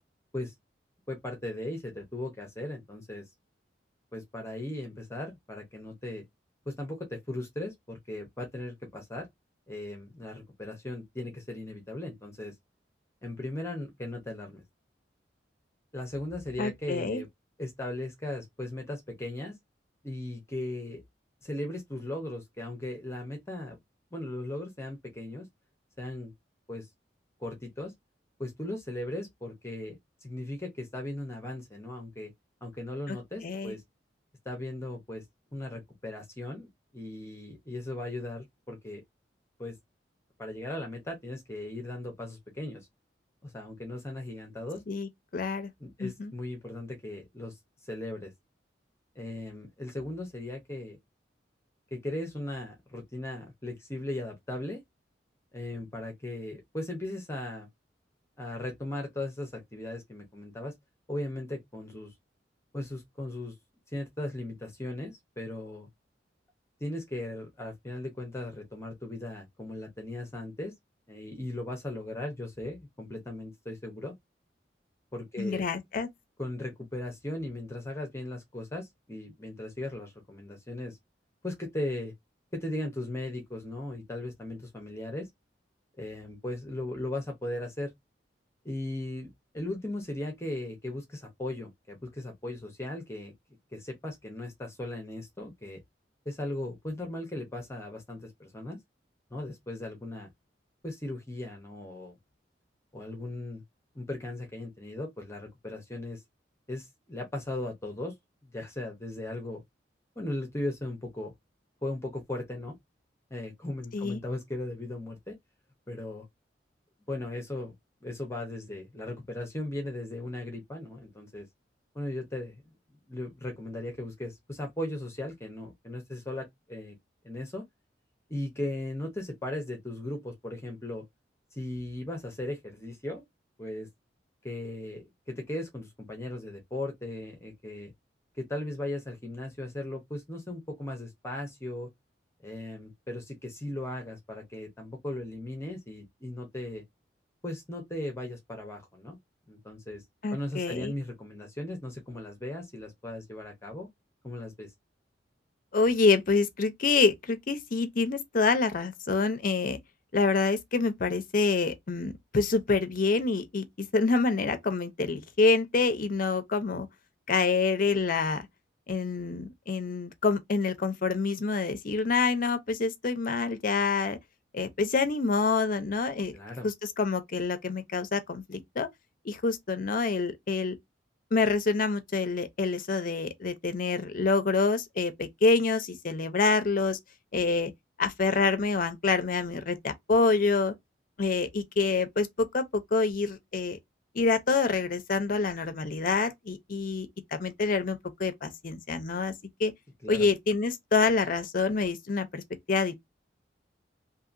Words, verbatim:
Pues, fue parte de y se te tuvo que hacer, entonces, pues, para ahí empezar, para que no te pues, tampoco te frustres, porque va a tener que pasar, em, la recuperación tiene que ser inevitable, entonces, en primera, n que no te alarmes. La segunda sería Okey. que establezcas, pues, metas pequeñas y que celebres tus logros, que aunque la meta bueno, los logros sean pequeños, sean, pues, cortitos, pues, tú los celebres porque significa que está habiendo un avance, ¿no? Aunque aunque no lo notes, Okey. pues, está habiendo, pues, una recuperación y y eso va a ayudar porque, pues, para llegar a la meta tienes que ir dando pasos pequeños. O sea, aunque no sean agigantados, Sí, claro. mm, es Ujú. muy importante que los celebres. Em, el segundo sería que que crees una rutina flexible y adaptable, em, para que, pues, empieces a a retomar todas esas actividades que me comentabas, obviamente con sus, pues, sus con sus ciertas limitaciones, pero tienes que, al final de cuentas, retomar tu vida como la tenías antes, eh, y lo vas a lograr, yo sé, completamente estoy seguro. Porque Gracias. con recuperación y mientras hagas bien las cosas y mientras sigas las recomendaciones, pues, que te que te digan tus médicos, ¿no? Y tal vez también tus familiares, em, pues, lo lo vas a poder hacer. Y el último sería que que busques apoyo, que busques apoyo social, que que que sepas que no estás sola en esto, que es algo, pues, normal que le pasa a bastantes personas, ¿no? Después de alguna, pues, cirugía, ¿no? O o algún un percance que hayan tenido, pues, la recuperación es es le ha pasado a todos, ya sea desde algo bueno, el tuyo es un poco fue un poco fuerte, ¿no? Eh, comen Sí. comentabas que era de vida o muerte, pero bueno, eso eso va desde la recuperación viene desde una gripa, ¿no? Entonces, bueno, yo te yo recomendaría que busques, pues, apoyo social, que no que no estés sola, eh, en eso, y que no te separes de tus grupos. Por ejemplo, si ibas a hacer ejercicio, pues, que que te quedes con tus compañeros de deporte, eh, que que tal vez vayas al gimnasio a hacerlo, pues, no sé, un poco más despacio, em, pero sí que sí lo hagas para que tampoco lo elimines y y no te, pues, no te vayas para abajo, ¿no? Entonces, bueno, esas serían Okey. mis recomendaciones, no sé cómo las veas, si las puedas llevar a cabo, ¿cómo las ves? Oye, pues, creo que creo que sí, tienes toda la razón, eh, la verdad es que me parece, mm, pues, superbién y y y de una manera como inteligente y no como caer en la en en con en el conformismo de decir: "Ay, no, pues, estoy mal, ya, eh, pues, ya ni modo", ¿no? Eh, Claro. justo es como que lo que me causa conflicto y justo, ¿no? El el me resuena mucho el el eso de de tener logros, eh, pequeños y celebrarlos, eh, aferrarme o anclarme a mi red de apoyo, eh, y que, pues, poco a poco ir, eh, irá todo regresando a la normalidad y y y también tenerme un poco de paciencia, ¿no? Así que, Sí, claro. oye, tienes toda la razón, me diste una perspectiva di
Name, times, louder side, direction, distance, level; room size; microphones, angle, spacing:
voice 1, 1.1-3.2 4.1-6.2 6.7-9.3 9.7-12.5 13.2-14.6 15.9-17.3 17.6-19.6 20.0-21.0 21.4-23.8 24.1-25.5 26.0-26.3 26.7-26.9 27.4-27.9 28.4-32.3 32.6-33.8 34.4-35.2 35.5-39.0 39.6-39.7 40.4-42.9 43.4-44.8 45.8-48.3 49.1-51.0 51.9-54.8 55.5-57.7 58.4-60.7 61.1-62.1 62.7-63.5 63.9-65.9 66.8-70.7 71.1-74.1 75.1-75.7 76.4-81.0 81.4-82.1 82.5-85.3 86.0-87.9 88.6-93.3 93.7-95.8 96.3-98.8 99.3-100.3 100.8-102.2 102.9-103.6 103.9-106.2 106.7-108.1 108.4-109.6 110.2-111.3 111.8-112.7 113.3-115.3 115.9-116.2 117.1-117.7 118.0-121.5 121.9-122.7 123.1-126.9 127.2-127.6 128.3-131.0 131.5-133.2 133.6-133.9 134.4-137.9 138.4-141.9 142.4-146.8 147.4-149.2 149.5-150.0 150.3-153.9 154.2-154.7 176.3-176.7 200.0-200.3, left 1 dB, 15° left, 0.8 m, -37 dB
voice 2, 16.6-17.2 33.1-33.2 33.4-33.7 44.9-45.7 46.0-46.3 75.4-76.1 113.9-114.2 150.2-150.9 155.7-159.8 160.1-166.9 167.3-168.5 168.9-174.2 174.5-176.3 176.6-178.9 179.2-180.8 181.3-187.0 187.3-187.7 188.0-190.7 191.2-193.8 194.1-199.3 199.6-199.7 200.1-202.4 202.7-202.9, left 4 dB, 50° left, 0.5 m, -27 dB
2.8 x 2.7 x 2.5 m
head